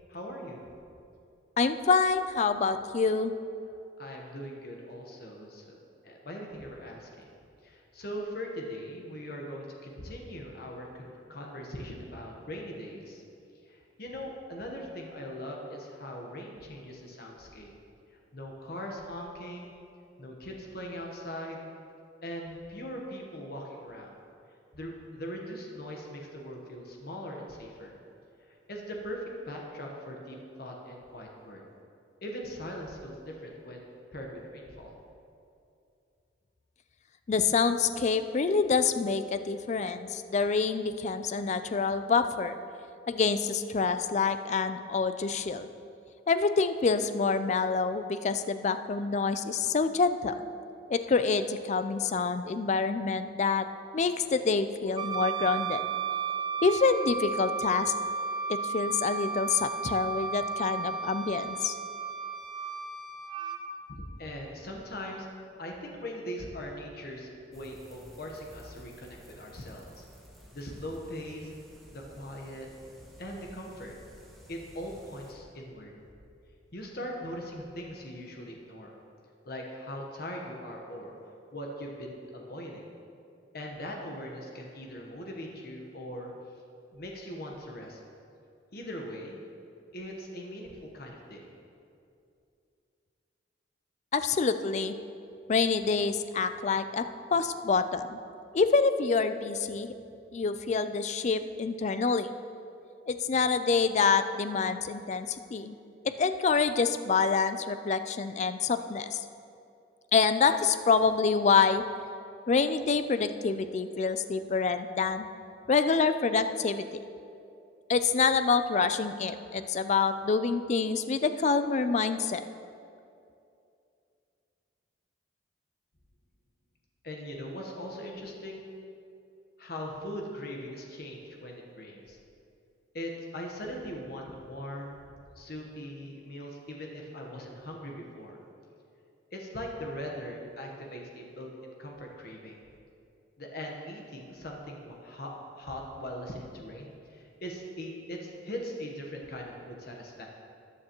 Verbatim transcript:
How are you? I'm fine. How about you? I'm doing good also. So, uh, by the way, thank you for asking. So, for today, we are going to continue our con conversation about rainy days. You know, another thing I love is how rain changes the soundscape. No cars honking, no kids playing outside, and fewer people walking around. The, the reduced noise makes the world feel smaller and safer. It's the perfect backdrop for deep thought and quiet work. Even silence feels different when paired with rainfall. The soundscape really does make a difference. The rain becomes a natural buffer against the stress like an audio shield. Everything feels more mellow because the background noise is so gentle. It creates a calming sound environment that makes the day feel more grounded. Even difficult tasks, it feels a little softer with that kind of ambience. And sometimes I think rainy days are nature's way of forcing us to reconnect with ourselves. The slow pace, the quiet, and the comfort, it all points inward. You start noticing things you usually ignore, like how tired you are or what you've been avoiding. And that awareness can either motivate you or makes you want to rest. Either way, it's a meaningful kind of day. Absolutely. Rainy days act like a pause button. Even if you are busy, you feel the shift internally. It's not a day that demands intensity. It encourages balance, reflection, and softness. And that is probably why rainy day productivity feels different than regular productivity. It's not about rushing it, it's about doing things with a calmer mindset. And you know what's also interesting? How food cravings change when it rains. It's I suddenly want warm, soupy meals even if I wasn't hungry before. It's like the weather activates a built-in comfort craving. The and eating something wa- hot, hot while listening to rain is a it hits a different kind of food satisfaction.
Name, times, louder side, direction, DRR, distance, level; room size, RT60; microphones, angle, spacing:
voice 1, 0.1-0.6 4.0-5.8 6.0-7.3 7.6-13.2 13.6-17.7 18.1-19.8 20.2-21.6 22.2-24.1 24.7-28.0 28.4-31.6 32.2-33.8 34.1-35.0 63.9-65.3 65.6-70.1 70.5-71.5 71.9-72.7 73.2-73.9 74.5-76.0 76.7-79.0 79.4-82.9 83.5-86.3 86.9-88.0 88.7-89.4 89.9-91.5 127.0-128.6 129.6-132.2 132.9-135.0 135.3-138.4 139.3-142.6 143.4-150.3, equal, 60° left, 0 dB, 1.1 m, -40 dB
voice 2, 1.6-3.3 37.3-42.6 43.1-45.7 46.3-50.3 50.9-53.7 53.9-55.8 56.6-57.9 58.5-61.7 94.1-95.0 95.5-97.0 97.3-98.2 98.5-99.9 100.3-102.3 103.1-105.8 106.0-109.2 110.1-111.8 112.5-115.3 115.7-117.0 117.9-122.4, left 5 dB, 40° left, 10 dB, 0.4 m, -27 dB
Wind instrument woodwind instrument, 55.0-63.6, right 5 dB, 25° right, 0.6 m, -34 dB
sound 1, 67.5-75.3, equal, ahead, 1.5 m, -53 dB
14.0 x 9.7 x 3.0 m, 2.6 s
head